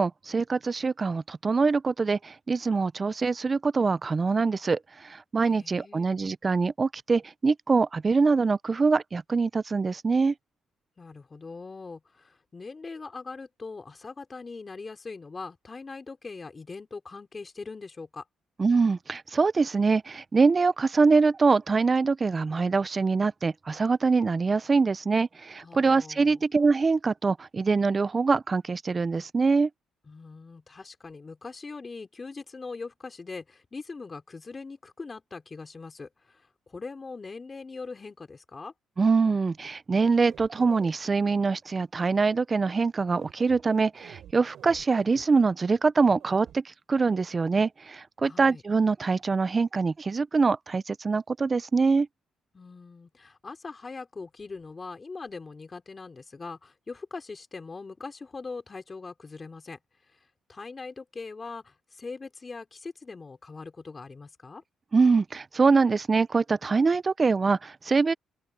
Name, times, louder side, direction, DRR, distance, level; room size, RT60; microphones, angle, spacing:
voice 1, 0.0-10.3 18.6-29.7 39.0-52.1 64.9-68.1, right 4 dB, 30° right, 0.4 m, -24 dB
voice 2, 5.4-6.1 11.0-18.2 25.6-26.4 30.1-38.7 48.2-48.6 52.5-64.6, left 4 dB, 30° left, 3.3 m, -41 dB
sound 1, 39.6-40.9 42.9-45.3 46.0-46.6 47.1-47.2, right 11 dB, 75° right, 3.6 m, -48 dB
open air
cardioid pair, 90°, 0 cm